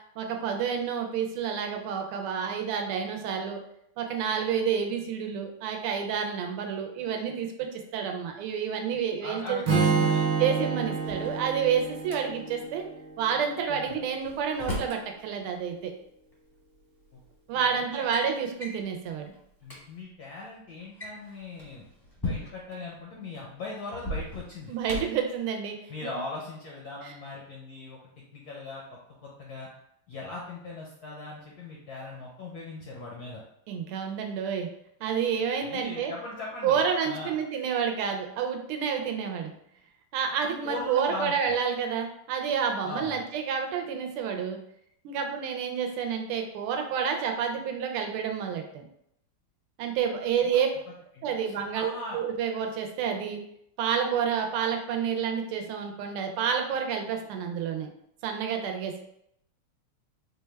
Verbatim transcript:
ఒక పదో ఎన్నో పీసులు అలాగ ప ఒక ఐదు, ఆరు డైనోసార్లు, ఒక నాలుగు, ఐదు ఏబీసీడీలు, ఆ యొక్క ఐదు, ఆరు నంబర్లు ఇవన్నీ తీసుకొచ్చి ఇస్తాడమ్మా. ఇవి ఇవన్నీ వే వేయించి చేసిమ్మని ఇస్తాడు. అది వేసేసి వాడికి ఇచ్చేస్తే వాడంతట వాడికి నేను కూడా నోట్లో పెట్టక్కర్లేదు. అదైతే వాడంతా వాడే తీసుకుని తినేసేవాడు. మీ టాలెంట్ ఏంటని బయట పెట్టాలి అనుకుంటే మీ అబ్బాయి ద్వారా అది బయటకు వచ్చింది. బయటకు వచ్చిందండి. మీరు ఆలోచించే విధానం మారిపోయింది. ఒక టెక్నికల్ గా కొత్త కొత్తగా ఎలా తింటే నచ్చుతుందా అని చెప్పి మీ టాలెంట్ మొత్తం ఉపయోగించారు వాడి మీద. ఇంకా ఉందండోయ్. అది ఏమైందంటే చెప్పండి చెప్పండి. కూర ఆ, నంచుకుని తినేవాడు కాదు. ఆ ఉట్టినవి తినేవాడు. ఆ! అది మరి కూర కూర కూడా కాదు. వెళ్ళాలి కదా! అది ఆ బొమ్మలు ఆ, నచ్చాయి కాబట్టి అవి తినేసేవాడు. ఇంకప్పుడు నేనేం చేశానంటే కూర కూడా చపాతీ పిండిలో కలిపేయడం మొదలెట్టాను. అంటే ఏది ఏ చపాతీ కూర అది పిండి. ఆ, బంగాళదుంప ఉల్లిపాయ కూర చేస్తే అది, పాలకూర పాలక్ పన్నీర్ లాంటివి చేసామనుకోండి అది పాలకూర కలిపేస్తాను అందులోనే సన్నగా తరిగేసి.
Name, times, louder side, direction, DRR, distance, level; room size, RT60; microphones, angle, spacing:
voice 1, 0.2-3.6 4.0-9.6 10.4-12.9 13.2-15.9 17.5-19.3 24.7-25.8 26.0-26.2 27.0-27.1 33.7-34.7 35.0-36.1 36.6-39.5 40.1-44.6 45.0-48.9 49.8-50.7 51.2-53.4 53.8-57.9 58.2-59.0, right 7 dB, 85° right, 4 dB, 1.5 m, -29 dB
voice 2, 9.2-10.2 13.7-14.0 17.1-17.2 17.5-18.1 19.6-21.9 22.2-24.7 25.9-29.7 30.1-33.4 35.6-37.4 40.4-41.6 42.8-43.2 50.4-50.6 51.1-52.2, left 3 dB, 70° left, -3 dB, 0.9 m, -40 dB
Strum, 9.6-13.8, right 5 dB, 65° right, 1.4 m, -28 dB
Drawer open or close, 10.8-12.2 13.9-15.0 16.3-16.4 17.2-17.5 17.8-18.3 18.6-18.8 19.3-19.4 19.6-19.8 20.8-22.8 23.9-25.3, left 1 dB, 25° left, 0.5 m, -37 dB
4.8 x 2.2 x 3.2 m, 0.74 s
omnidirectional pair, 2.4 m